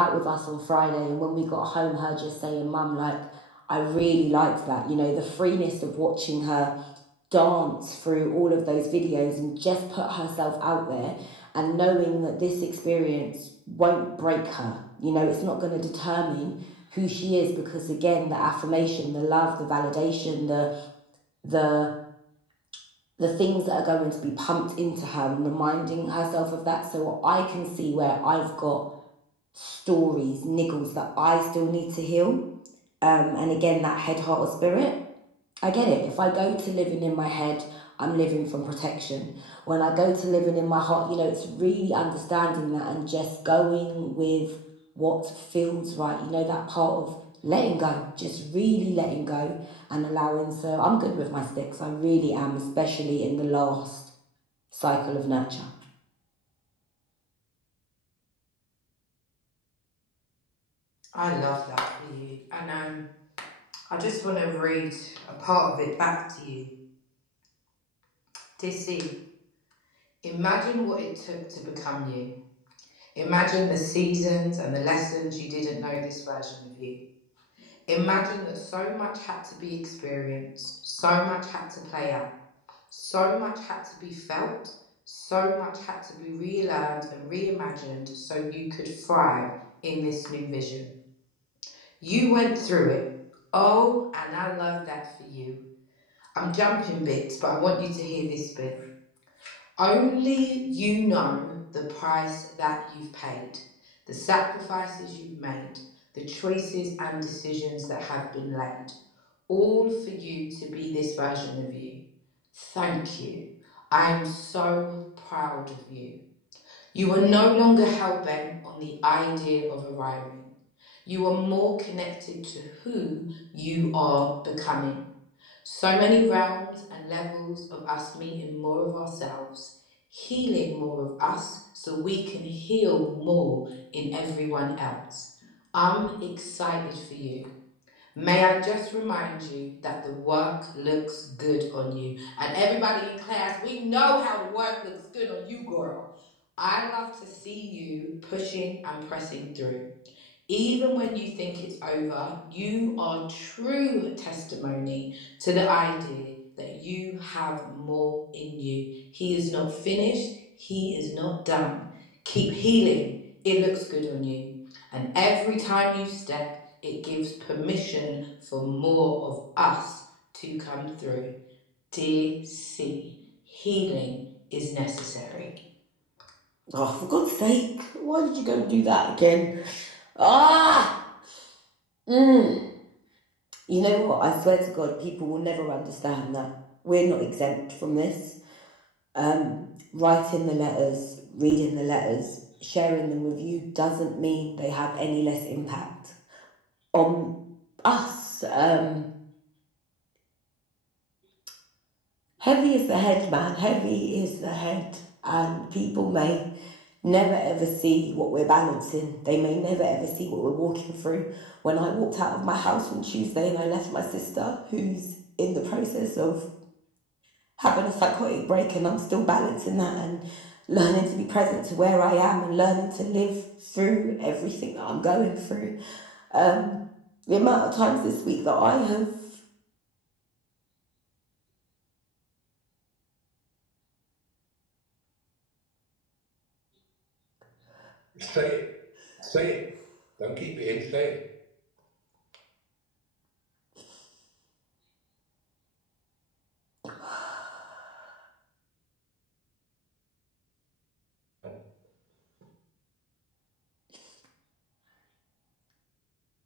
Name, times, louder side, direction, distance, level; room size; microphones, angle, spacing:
voice 1, 0.0-3.4 3.7-6.9 7.3-20.9 21.4-21.9 23.2-28.8 29.6-32.4 33.0-34.9 35.6-44.5 45.0-47.1 47.4-54.0 54.7-55.7 176.7-180.9 181.2-181.5 182.1-182.7 183.7-186.5 186.8-188.7 189.1-189.7 189.9-192.4 192.6-196.4 196.9-197.3 197.8-199.1 202.4-206.8 207.0-215.1 215.4-216.4 217.6-226.8 227.3-229.1 237.8-237.9 243.9-244.0 246.8-248.1, right 2 dB, 15° right, 0.4 m, -25 dB
voice 2, 61.1-63.0 63.7-66.7 68.6-69.1 70.2-72.3 73.2-77.0 77.6-82.2 82.9-84.5 85.1-89.5 89.8-90.9 91.7-93.0 93.5-95.6 96.3-98.7 99.4-103.5 104.1-105.7 106.1-108.8 109.5-112.0 112.5-113.4 113.9-116.1 116.7-120.3 120.8-125.0 125.4-129.7 130.1-135.3 135.7-137.5 138.2-146.0 146.6-149.8 150.2-156.3 156.6-158.8 159.1-160.3 160.6-161.8 162.2-163.1 163.4-164.5 164.9-166.4 166.8-168.2 168.5-170.0 170.3-171.3 171.9-173.1 173.5-174.2 174.5-175.5, left 3 dB, 65° left, 1.0 m, -27 dB
voice 3, 238.1-238.7 239.2-239.7 240.2-241.2 251.4-251.6, right 3 dB, 40° right, 0.8 m, -28 dB
4.4 x 2.3 x 2.8 m
cardioid pair, 90°, 30 cm